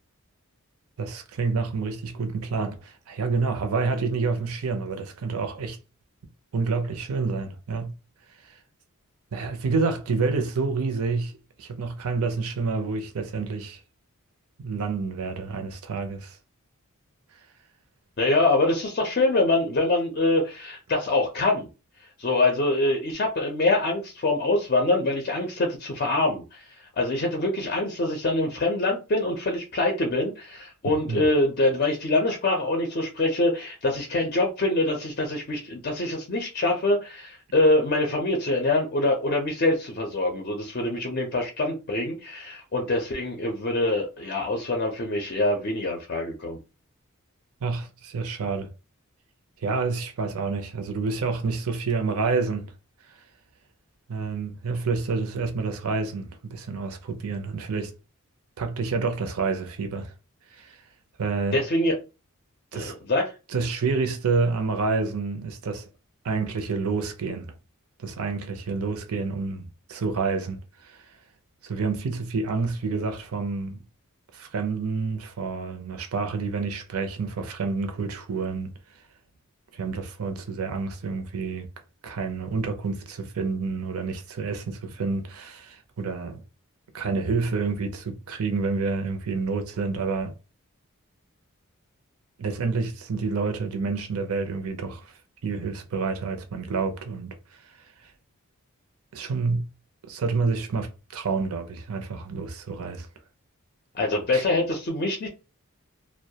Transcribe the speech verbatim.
Das klingt nach einem richtig guten Plan. Ja, genau, Hawaii hatte ich nicht auf dem Schirm, aber das könnte auch echt unglaublich schön sein. Ja. Naja, wie gesagt, die Welt ist so riesig. Ich habe noch keinen blassen Schimmer, wo ich letztendlich landen werde eines Tages. Naja, aber das ist doch schön, wenn man, wenn man äh, das auch kann. So, also äh, ich habe mehr Angst vorm Auswandern, weil ich Angst hätte zu verarmen. Also ich hätte wirklich Angst, dass ich dann im fremden Land bin und völlig pleite bin. Und Mhm. äh, da, weil ich die Landessprache auch nicht so spreche, dass ich keinen Job finde, dass ich, dass ich mich, dass ich es nicht schaffe, äh, meine Familie zu ernähren oder, oder mich selbst zu versorgen. So, das würde mich um den Verstand bringen. Und deswegen äh, würde ja Auswandern für mich eher weniger in Frage kommen. Ach, das ist ja schade. Ja, also ich weiß auch nicht. Also du bist ja auch nicht so viel am Reisen. Ähm, ja, vielleicht solltest du erstmal das Reisen ein bisschen ausprobieren und vielleicht packt dich ja doch das Reisefieber. Weil Deswegen, ja, äh, das, sag. das Schwierigste am Reisen ist das eigentliche Losgehen. Das eigentliche Losgehen, um zu reisen. So, wir haben viel zu viel Angst, wie gesagt, vom Fremden, vor einer Sprache, die wir nicht sprechen, vor fremden Kulturen. Wir haben davor zu sehr Angst, irgendwie keine Unterkunft zu finden oder nichts zu essen zu finden oder keine Hilfe irgendwie zu kriegen, wenn wir irgendwie in Not sind. Aber letztendlich sind die Leute, die Menschen der Welt irgendwie doch viel hilfsbereiter, als man glaubt. Und ist schon, sollte man sich mal trauen, glaube ich, einfach loszureisen. Also besser hättest du mich nicht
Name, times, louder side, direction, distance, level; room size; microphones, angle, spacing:
voice 1, 1.0-5.8 6.5-7.9 9.3-13.8 14.6-16.4 30.8-31.2 47.6-48.7 49.6-52.7 54.1-57.9 58.6-60.1 60.5-60.8 61.2-61.6 62.7-62.9 63.5-65.9 66.2-67.5 68.0-71.0 71.6-73.8 74.3-78.7 79.7-81.7 82.0-86.4 86.9-90.3 92.4-95.1 95.4-97.4 98.0-98.1 99.1-99.7 100.1-103.1 104.3-104.4, right 4 dB, 75° right, 0.5 m, -28 dB
voice 2, 18.2-21.7 22.2-46.6 61.5-62.0 62.7-63.3 103.9-105.3, left 2 dB, 45° left, 0.4 m, -24 dB
2.2 x 2.1 x 2.7 m
head